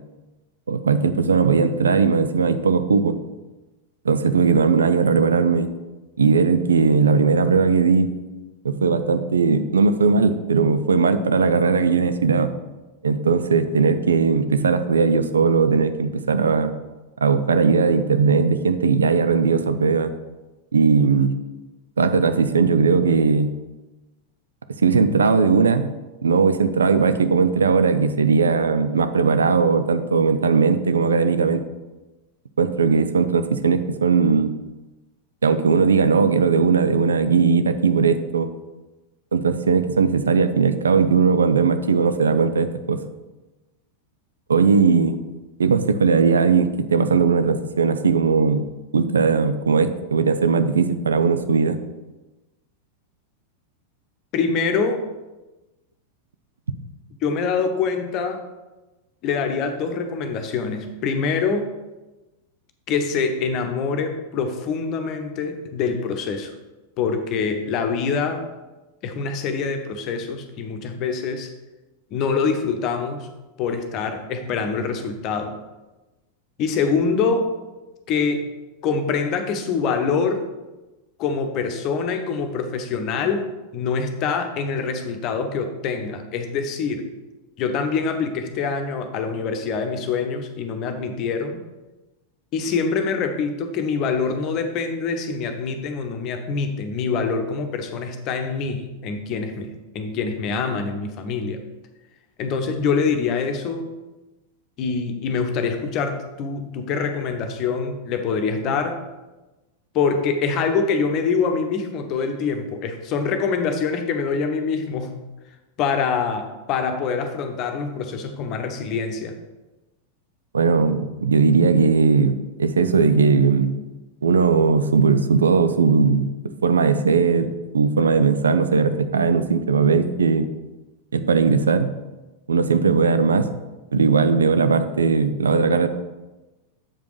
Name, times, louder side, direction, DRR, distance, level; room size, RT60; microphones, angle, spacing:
voice 1, 0.7-3.2 4.0-5.7 6.2-8.1 8.6-12.5 13.0-16.7 17.2-20.1 20.7-21.4 22.0-23.5 24.8-25.9 26.2-31.6 32.6-34.5 35.4-38.5 39.3-43.0 44.5-45.2 45.6-48.6 48.9-51.8 120.5-123.8 124.2-126.3 126.6-130.5 131.1-131.9 132.5-133.5 133.9-135.9, right 5 dB, 70° right, 11 dB, 0.5 m, -18 dB
voice 2, 54.3-55.1 57.2-58.5 59.2-61.7 62.9-66.5 67.0-68.4 69.0-71.5 72.1-73.3 73.6-75.6 76.6-77.5 78.1-78.5 78.8-80.5 81.2-87.1 87.6-91.6 92.5-99.7 99.9-101.6 102.4-103.9 104.8-109.0 109.9-115.2 115.8-119.3, left 5 dB, 40° left, 6 dB, 0.9 m, -25 dB
7.4 x 5.2 x 4.8 m, 1.1 s
figure-of-eight pair, 90°, 0 cm